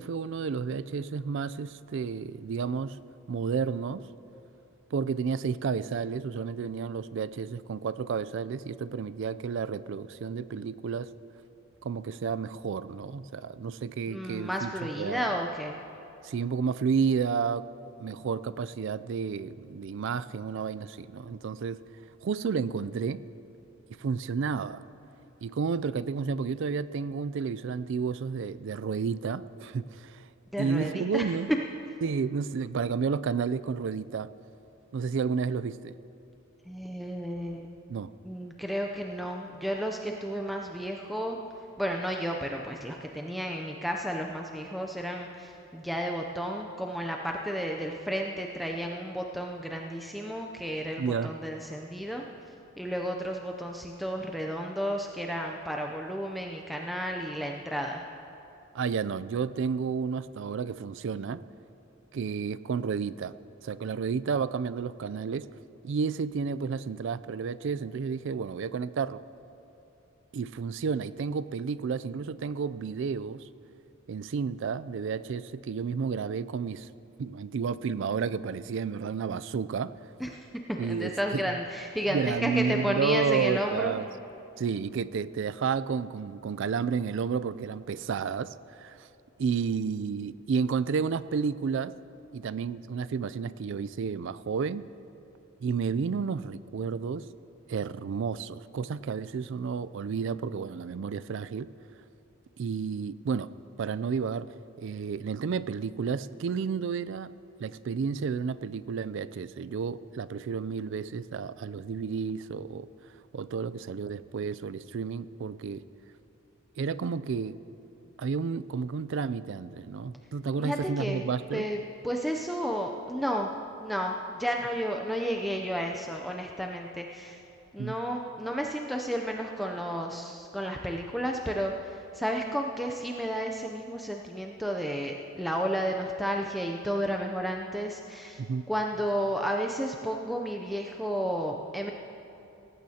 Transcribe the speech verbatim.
fue uno de los V H S más, este, digamos, modernos, porque tenía seis cabezales. Usualmente venían los V H S con cuatro cabezales, y esto permitía que la reproducción de películas como que sea mejor, ¿no? O sea, no sé qué... qué ¿Más fluida o qué? Sí, un poco más fluida, mejor capacidad de, de imagen, una vaina así, ¿no? Entonces, justo lo encontré y funcionaba. ¿Y cómo me percaté que funcionaba? Porque yo todavía tengo un televisor antiguo, esos de, de ruedita. ¿De y ruedita? Dije, bueno, sí, no sé, para cambiar los canales con ruedita. No sé si alguna vez los viste. Eh, No. Creo que no. Yo los que tuve más viejo, bueno, no yo, pero pues los que tenía en mi casa, los más viejos eran ya de botón, como en la parte de- del frente traían un botón grandísimo que era el Ya. botón de encendido y luego otros botoncitos redondos que eran para volumen y canal y la entrada. Ah, ya no. Yo tengo uno hasta ahora que funciona, que es con ruedita. O sea, que la ruedita va cambiando los canales, y ese tiene pues las entradas para el V H S. Entonces yo dije, bueno, voy a conectarlo. Y funciona. Y tengo películas, incluso tengo videos en cinta de V H S que yo mismo grabé con mis antigua filmadora, que parecía en verdad una bazooka. Y De esas este, gran, gigantescas que te ponías en el hombro. grandiotas. Sí, y que te, te dejaba con, con, con calambre en el hombro porque eran pesadas. Y, y encontré unas películas y también unas filmaciones que yo hice más joven, y me vino unos recuerdos hermosos, cosas que a veces uno olvida porque, bueno, la memoria es frágil. Y bueno, para no divagar, eh, en el tema de películas, qué lindo era la experiencia de ver una película en V H S. Yo la prefiero mil veces a, a los D V Ds, o, o todo lo que salió después, o el streaming, porque era como que había un, como que un trámite antes, ¿no? ¿Tú te acuerdas de esta Fíjate cinta que, Blockbuster? eh, pues eso, no, no, ya no yo, no llegué yo a eso, honestamente. No, no me siento así al menos con los, con las películas, pero ¿sabes con qué sí me da ese mismo sentimiento de la ola de nostalgia y todo era mejor antes? Ujú. Cuando a veces pongo mi viejo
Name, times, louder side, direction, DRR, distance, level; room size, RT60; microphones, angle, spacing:
voice 1, 0.0-3.0 3.3-4.0 4.9-11.1 11.8-14.7 15.0-15.3 16.2-17.7 18.0-21.8 22.2-23.2 24.0-24.8 25.4-30.3 30.6-31.5 32.0-34.3 34.9-35.9 37.9-38.1 51.0-51.3 58.7-61.4 62.1-63.3 63.6-65.5 65.8-69.2 70.3-73.4 74.1-76.9 77.2-79.9 80.8-81.6 82.1-84.1 84.6-89.1 89.4-91.9 92.3-94.8 95.6-97.3 97.7-101.7 102.6-103.5 103.8-107.3 107.6-112.9 113.3-115.8 116.8-117.6 118.2-121.7 127.8-127.9 138.4-138.7, right 6 dB, 60° right, 17 dB, 0.3 m, -31 dB
voice 2, 14.1-15.8 30.5-31.3 36.7-37.7 38.2-41.4 41.8-52.2 52.8-58.0 80.2-80.3 80.7-84.0 120.6-121.2 121.5-121.8 122.0-123.5 123.8-127.4 127.7-138.4 138.7-141.9, equal, ahead, 0 dB, 0.5 m, -32 dB
18.0 x 15.0 x 2.8 m, 3.0 s
head